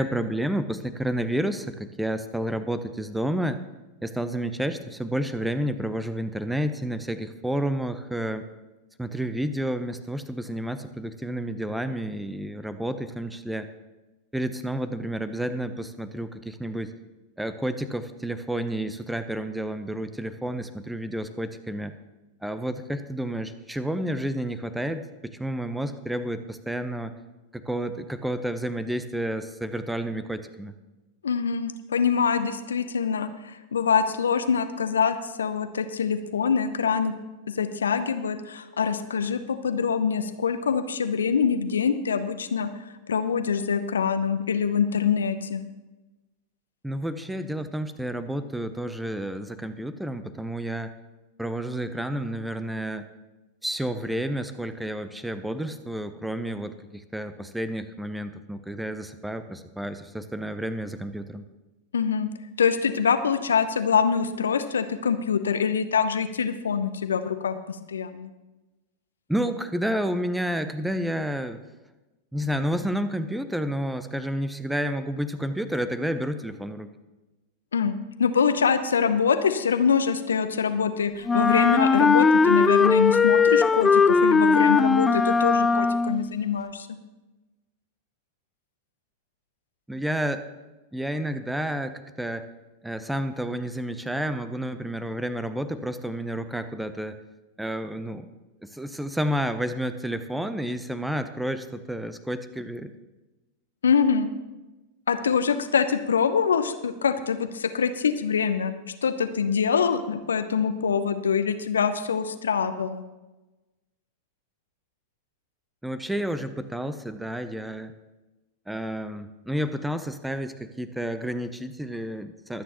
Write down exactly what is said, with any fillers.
Проблема после коронавируса, как я стал работать из дома, я стал замечать, что все больше времени провожу в интернете, на всяких форумах, э, смотрю видео вместо того, чтобы заниматься продуктивными делами и работой в том числе. Перед сном, вот, например, обязательно посмотрю каких-нибудь э, котиков в телефоне, и с утра первым делом беру телефон и смотрю видео с котиками. А вот как ты думаешь, чего мне в жизни не хватает? Почему мой мозг требует постоянного какого-то какого-то взаимодействия с виртуальными котиками? Мгм. Понимаю, действительно, бывает сложно отказаться вот от телефона, экран затягивает. А расскажи поподробнее, сколько вообще времени в день ты обычно проводишь за экраном или в интернете? Ну, вообще, дело в том, что я работаю тоже за компьютером, потому я провожу за экраном, наверное, все время, сколько я вообще бодрствую, кроме вот каких-то последних моментов, ну, когда я засыпаю, просыпаюсь, а всё остальное время я за компьютером. Мгм. То есть у тебя, получается, главное устройство — это компьютер или также и телефон у тебя в руках постоянно? Ну, когда у меня когда я не знаю, ну, в основном компьютер, но, скажем, не всегда я могу быть у компьютера, и тогда я беру телефон в руки. М. Ну, получается, работа все равно же остается работой. Во время работы ты, наверное, не смотришь котиков или во время работы ты тоже котиками занимаешься? Ну, я я иногда как-то, э, сам того не замечая, могу, например, во время работы просто у меня рука куда-то, э, ну, с с сама возьмет телефон и сама откроет что-то с котиками. Мгм. А ты уже, кстати, пробовал ш как-то вот сократить время? Что-то ты делал по этому поводу или тебя все устраивало? Ну, вообще я уже пытался, да, я, эм, ну, я пытался ставить какие-то ограничители, са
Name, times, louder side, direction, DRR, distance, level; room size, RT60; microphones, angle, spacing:
voice 1, 0.0-3.6 4.0-8.4 9.0-13.7 14.3-16.9 17.4-21.9 22.4-27.1 27.5-30.8 46.8-50.9 51.4-53.1 53.6-61.5 69.3-71.6 72.3-76.9 89.9-90.5 90.9-92.5 92.8-97.2 97.6-98.3 98.6-102.9 115.8-117.9 118.7-122.6, right 1 dB, 5° right, 11 dB, 0.8 m, -30 dB
voice 2, 31.2-37.1 37.5-42.7 43.1-45.6 61.9-62.3 62.6-67.6 67.9-68.3 77.7-77.9 78.2-86.9 103.8-104.3 105.1-108.7 109.0-113.0, left 6 dB, 70° left, 10 dB, 0.8 m, -24 dB
Wind instrument woodwind instrument, 81.3-86.3, left 4 dB, 15° left, 0.4 m, -19 dB
23.0 x 9.1 x 3.0 m, 1.1 s
figure-of-eight pair, 90°, 0 cm